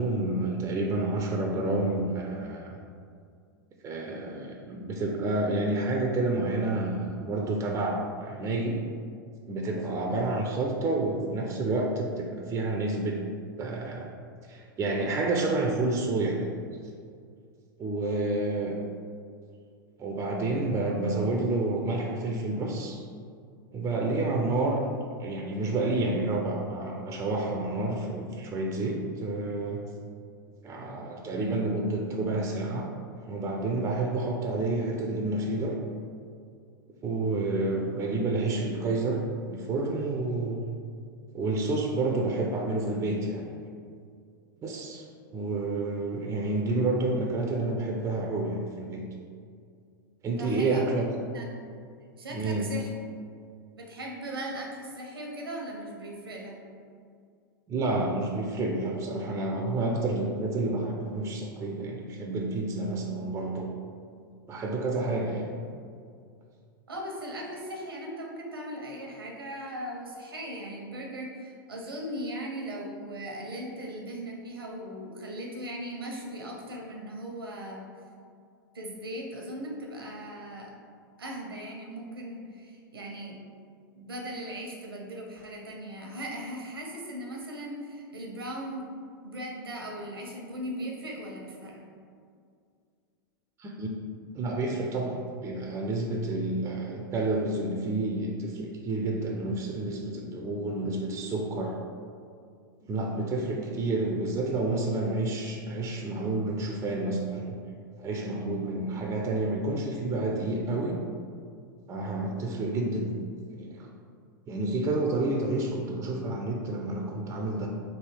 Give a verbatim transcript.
تقريبًا عشرة جرام آآ بتبقى يعني حاجة كده معيّنة برضه تبع ماجي، بتبقى عبارة عن خلطة وفي نفس الوقت بتبقى فيها نسبة آآ يعني حاجة شبه الفول الصويا كده. و وبعدين ب بازوّد له ملح وفلفل بس، وباقليه على النار. يعني مش باقليه، يعني اللي هو ب ب باشوّحه على النار في في شوية زيت آآ ع تقريبًا لمدة ربع ساعة. وبعدين باحب أحط عليه حتّة جبنة شيدر، وباجيب العيش الكايزر من الفرن و والصوص برضه باحب أعمله في البيت يعني. بس ويعني دي برضه من الأكلات اللي أنا باحبها أوي يعني في البيت. أنتِ ده إيه حلو أكلة جدا. شكلك إمم. صحي. بتحب بقى الأكل الصحي وكده ولا مش بيفرق لك؟ لا لا مش بيفرق لي. لا بصراحة أنا أنا أكتر الأكلات اللي بحبها مش صحية، يعني بحب البيتزا مثلا برضه، بحب كذا حاجة يعني. اه، بس الاكل الصحي يعني انت ممكن تعمل اي حاجة وصحية، يعني البرجر اظن يعني لو قللت الدهنة فيها وخليته يعني مشوي اكتر من ان هو في الزيت، اظن بتبقى اهدى يعني. وممكن يعني بدل العيش تبدله بحاجة تانية. ه- ه- حاسس ان مثلا البراون بريد ده او العيش البني بيفرق ولا مش فارقة؟ لا بيفرق طبعا، بيبقى نسبة ال- الكالوريز اللي فيه بتفرق كتير جدا، ونفس نسبة الدهون ونسبة السكر. لا بتفرق كتير، وبالذات لو مثلا عيش عيش معمول من شوفان مثلا، عيش معمول من حاجة تانية ما يكونش فيه بقى دقيق قوي. آه، بتفرق جدا. يعني في كذا طريقة عيش كنت بشوفها على النت لما أنا كنت عامل ده.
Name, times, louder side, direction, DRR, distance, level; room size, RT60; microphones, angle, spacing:
voice 1, 0.0-2.8 3.8-8.8 9.5-13.2 13.6-14.1 14.5-16.5 17.8-18.8 20.0-23.0 23.7-24.8 25.2-29.8 30.6-32.9 33.3-35.8 37.0-39.2 39.5-40.6 41.3-43.6 44.6-45.1 45.3-49.1 50.2-51.0 52.3-52.7 57.7-63.7 64.5-65.6 93.6-93.9 94.3-101.8 102.8-107.6 108.0-111.0 111.9-113.1 113.6-113.9 114.5-117.7, right 2 dB, 25° right, 0 dB, 0.5 m, -29 dB
voice 2, 50.3-51.0 51.3-51.7 52.2-52.9 53.8-56.6 66.9-77.8 78.7-80.7 81.2-83.4 83.9-88.9 89.2-91.9, right 1 dB, 90° right, 0 dB, 0.8 m, -38 dB
3.4 x 2.7 x 4.6 m, 2.2 s
hypercardioid pair, 100°, 12 cm